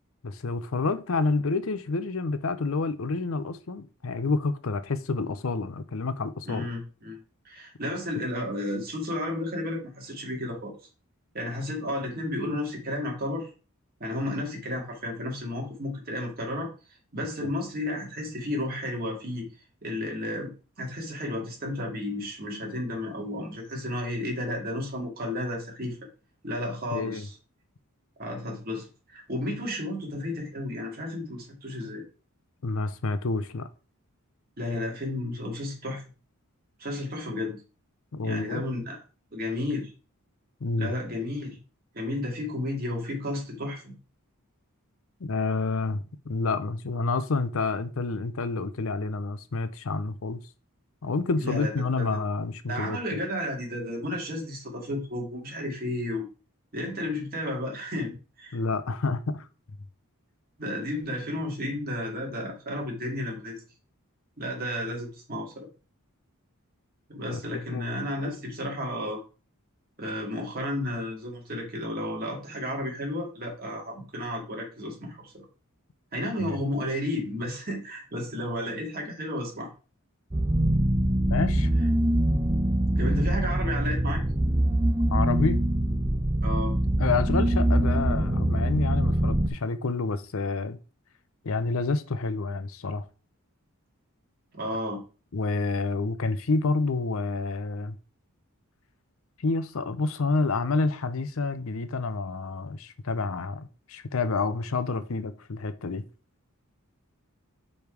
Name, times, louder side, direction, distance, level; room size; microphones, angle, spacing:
voice 1, 0.2-6.7 17.4-17.5 26.9-27.3 32.6-33.7 38.1-38.6 40.6-40.9 45.2-50.4 51.0-53.2 58.5-59.5 67.3-68.4 76.4-76.6 81.2-81.7 85.1-85.6 87.0-90.8 91.4-93.0 95.3-98.0 99.4-106.1, left 3 dB, 65° left, 0.6 m, -29 dB
voice 2, 6.5-7.2 7.4-10.7 11.3-13.5 14.0-16.7 17.1-19.4 19.8-20.5 20.8-26.0 26.4-27.3 28.2-32.0 34.6-36.0 36.8-37.6 38.2-39.0 39.3-39.9 40.8-41.6 41.9-43.9 51.4-52.2 52.7-56.3 56.7-58.6 60.6-63.6 64.4-65.7 67.1-69.2 70.0-75.4 76.1-79.7 83.0-84.2 86.4-86.7 94.5-95.0, left 1 dB, 40° right, 2.2 m, -32 dB
sound 1, 80.3-89.5, right 1 dB, 20° right, 0.6 m, -24 dB
5.2 x 5.0 x 4.6 m
head